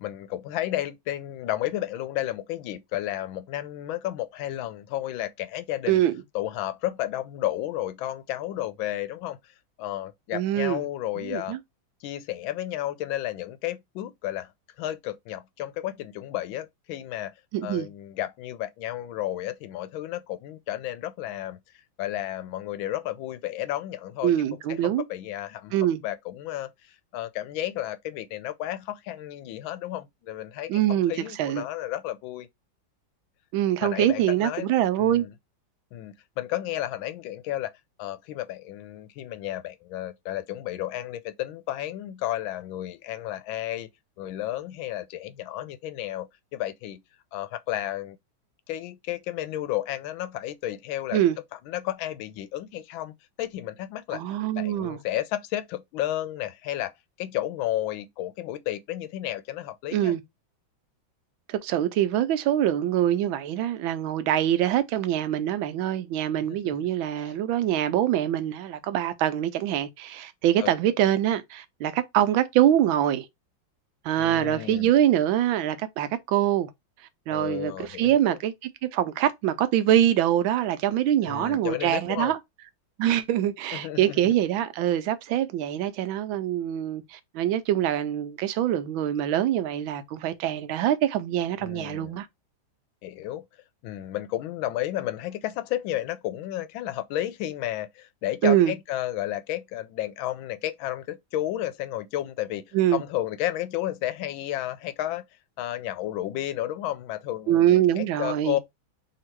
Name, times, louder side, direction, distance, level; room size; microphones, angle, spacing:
voice 1, 0.0-6.0 6.3-9.4 9.8-11.6 12.0-14.5 14.8-17.3 17.6-21.6 22.0-25.7 26.0-32.5 33.8-34.7 35.0-35.3 35.9-37.7 38.0-43.9 44.2-46.3 46.5-47.0 47.3-48.2 48.7-51.2 51.7-54.2 54.6-56.9 57.2-60.2 66.4-66.8 67.2-67.3 70.6-70.7 74.2-74.9 77.3-78.4 81.2-82.3 83.7-84.3 91.6-92.2 93.0-93.4 93.8-105.2 105.6-108.6, left 13 dB, 85° left, 1.4 m, -32 dB
voice 2, 10.3-10.8 11.2-11.6 17.5-17.9 24.2-25.0 25.7-26.0 30.7-31.1 31.4-31.6 33.5-35.3 51.1-51.4 54.1-55.0 59.9-60.2 61.5-73.3 74.0-76.7 77.3-82.4 83.0-92.3 98.4-98.7 102.7-103.0 107.5-108.6, right 11 dB, 90° right, 1.4 m, -24 dB
3.4 x 2.8 x 4.4 m
omnidirectional pair, 2.1 m